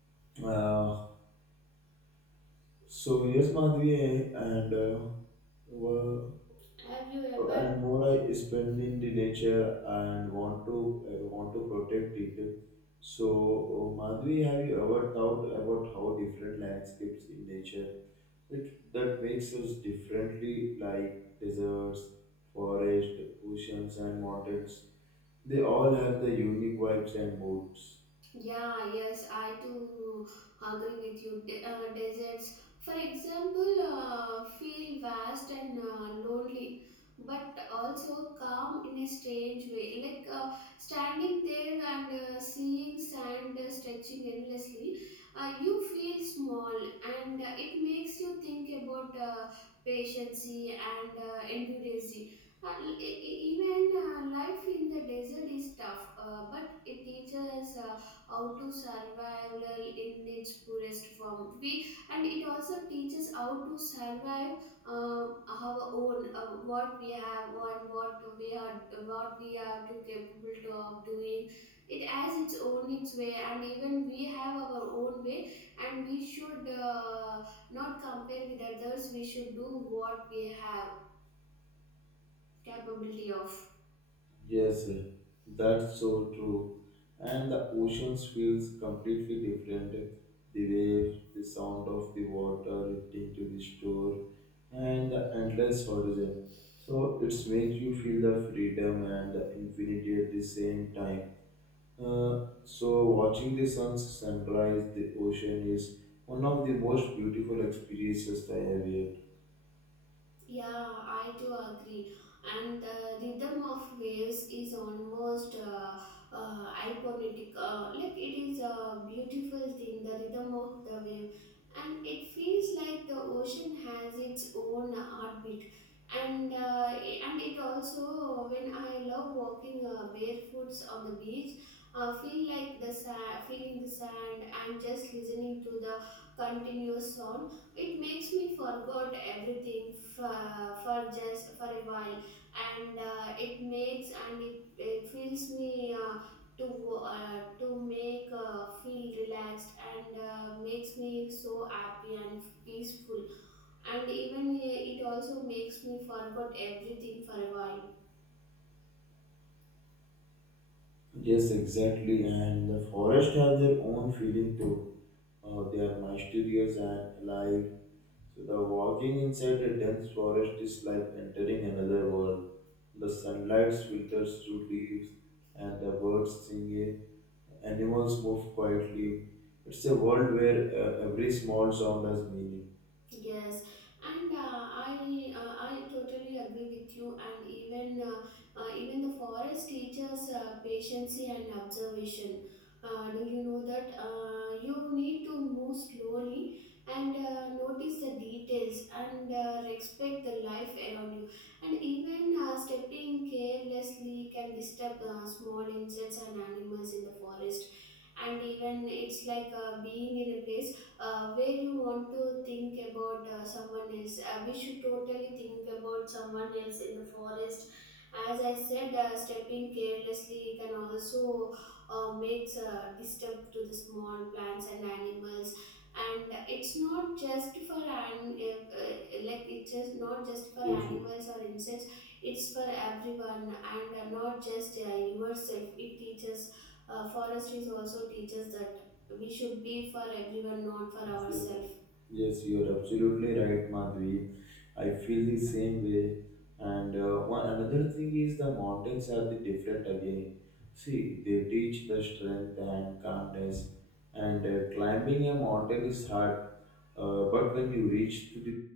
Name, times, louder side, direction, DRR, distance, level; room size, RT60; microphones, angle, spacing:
voice 1, 0.4-1.0 2.9-5.0 5.7-6.3 7.4-12.5 13.0-17.8 18.5-18.6 18.9-21.1 21.4-21.9 22.5-24.8 25.4-27.9 84.4-85.0 85.5-86.6 87.2-90.0 90.5-91.0 91.3-94.1 94.7-96.3 96.9-101.2 102.0-102.3 102.6-105.9 106.3-109.0 161.1-164.8 165.4-167.6 168.4-172.4 172.9-175.0 175.5-176.9 177.6-179.2 179.6-182.6 230.6-231.0 241.3-241.4 242.1-246.1 246.6-250.3 250.8-253.6 254.1-256.3 257.0-258.5, left 1 dB, 20° right, -6 dB, 1.2 m, -31 dB
voice 2, 6.8-7.7 28.3-80.9 82.6-83.6 96.7-96.9 110.5-144.5 144.8-152.4 152.6-157.8 183.1-238.7 239.1-241.7 253.5-253.6, right 1 dB, 50° right, -7 dB, 0.9 m, -38 dB
2.8 x 2.0 x 2.5 m, 0.73 s
cardioid pair, 90°, 30 cm